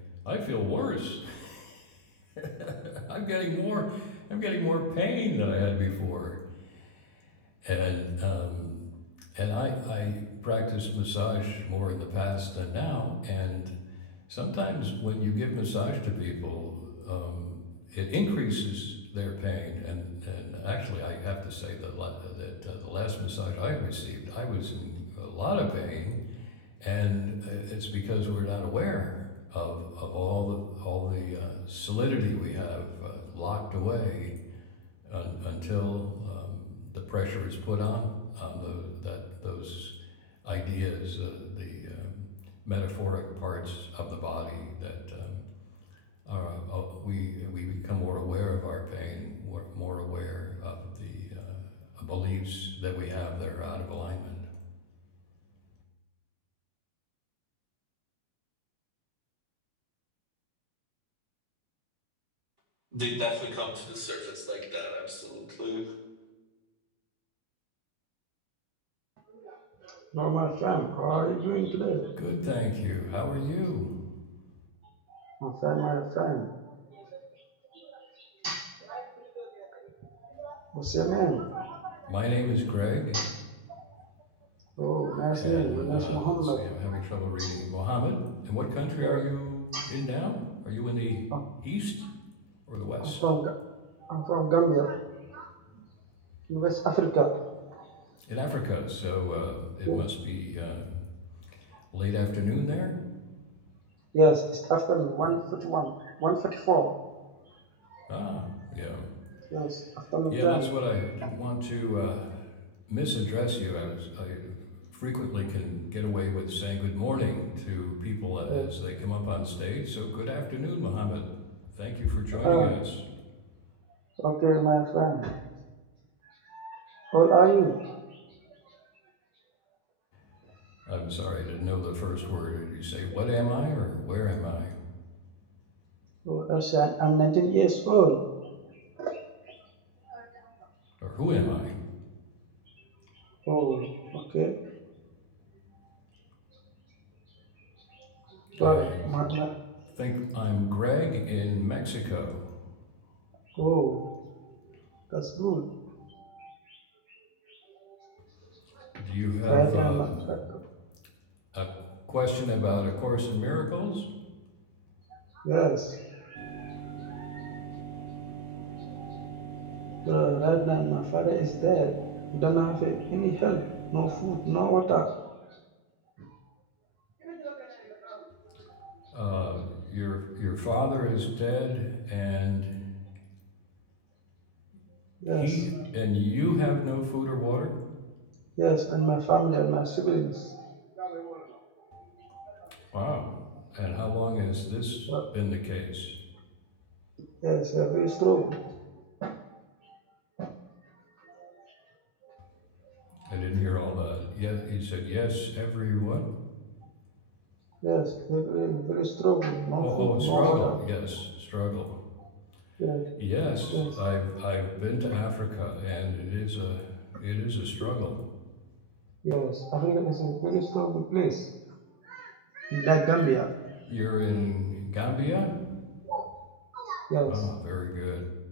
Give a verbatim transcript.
I feel worse. I'm getting more, I'm getting more pain than I had before. And um, and I, I practiced massage more in the past than now, and sometimes when you give massage to people, um, it increases their pain. And, and actually, I have to say that, that uh, the last massage I received, I was in a lot of pain, and it's because we're not aware of, of all the, all the uh, solidity we have uh, locked away un, until um, the pressure is put on, on the, that, those ideas, uh, the um, metaphoric parts of the body that um, are, uh, we, we become more aware of our pain, more, more aware of the uh, beliefs that we have that are out of alignment. They definitely come to the surface like that, absolutely. No, my friend, how are you doing today? Good, thank you. How are you? My friend, my friend. What's your name? My name is Greg. Oh, nice name. Your name's Muhammad. I'm having trouble reading. Mohammed, and what country are you in now? Are you in the oh. East? Or the West? I'm from, I'm from Gambia, in West Africa. In Africa, so uh, it yeah. must be uh, late afternoon there? Yes, it's afternoon, one forty-one, one forty-four. Ah, yeah. Yes, afternoon. Yeah, that's what I want to uh, misaddress you. I, was, I frequently can get away with saying good morning to people as yeah. they come up on stage, so good afternoon, Mohammed. Thank you for joining uh, us. Okay, my friend. How are you? I'm sorry, I didn't know the first word. Did you say, what am I, or where am I? Oh, I'm nineteen years old. Or who am I? Oh, okay. Sorry, my, my I think I'm Greg in Mexico. Oh, that's good. Do you have uh, a question about A Course in Miracles? Yes. Uh, right now my father is dead. He don't have any help, no food, no water. Uh, Your your father is dead, and yes. he and you have no food or water? Yes, and my family and my siblings. Wow. And how long has this what? been the case? Yes, yeah, very strong. I didn't hear all that. Yeah, he said yes, every what? Yes, very, very struggle. No oh, food, oh, struggle. No yes, struggle. Yes. Yes, yes, I've I've been to Africa, and it is a it is a struggle. Yes, Africa is a very struggle place. Like Gambia. You're in Gambia? Yes. Oh, very good.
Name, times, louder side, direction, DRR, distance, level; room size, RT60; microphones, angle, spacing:
voice 1, 0.3-1.9 2.4-6.4 6.7-7.0 7.6-8.8 9.3-13.8 14.3-17.6 17.9-34.3 35.0-39.9 40.4-42.2 42.7-45.4 46.3-54.4 72.2-74.0 82.1-83.2 85.3-91.3 91.6-92.1 92.7-93.2 98.3-101.0 101.5-103.0 108.1-109.1 110.3-112.5 112.9-121.3 121.8-123.0 130.9-134.8 141.0-141.8 148.6-149.0 150.0-152.6 159.0-160.2 161.5-161.7 162.1-164.1 179.1-182.9 185.3-187.8 192.9-193.3 193.7-196.2 203.2-206.3 209.8-212.0 213.2-218.3 223.9-225.7 227.3-228.3, left 3 dB, 85° left, 0 dB, 4.0 m, -31 dB
voice 2, 62.9-65.9, left 2 dB, 15° right, -7 dB, 2.4 m, -34 dB
voice 3, 69.3-72.1 75.1-77.2 77.7-79.9 80.3-82.1 83.1-83.4 84.8-87.5 89.0-89.2 89.7-90.0 91.3-91.4 93.0-93.6 94.0-95.0 95.3-95.5 96.5-97.4 97.7-97.9 99.9-100.0 104.1-105.9 106.2-106.9 107.9-108.1 109.5-111.0 118.5-118.7 122.4-122.7 124.2-125.4 126.5-128.2 136.2-138.2 139.0-139.6 140.1-140.3 143.5-144.6 147.9-149.6 153.5-154.2 155.1-155.6 156.2-156.8 157.1-157.2 157.5-157.6 158.8-158.9 159.5-160.6 165.4-166.7 167.0-167.5 169.0-169.3 169.9-173.6 173.9-175.1 176.2-176.3 177.2-178.2 178.8-178.9 185.2-185.6 188.6-191.6 191.9-192.0 192.3-192.7 195.1-195.2 197.4-198.7 199.2-199.4 200.4-200.5 201.3-201.5 203.2-203.4 207.8-210.7 212.8-213.0 213.7-214.1 219.2-221.5 222.0-223.7 226.0-226.3 226.7-227.5, right 5 dB, 90° right, 1 dB, 1.4 m, -27 dB
sound 1, 166.3-174.5, right 9 dB, 65° right, 1.7 m, -40 dB
19.0 x 7.2 x 4.7 m, 1.2 s
omnidirectional pair, 4.1 m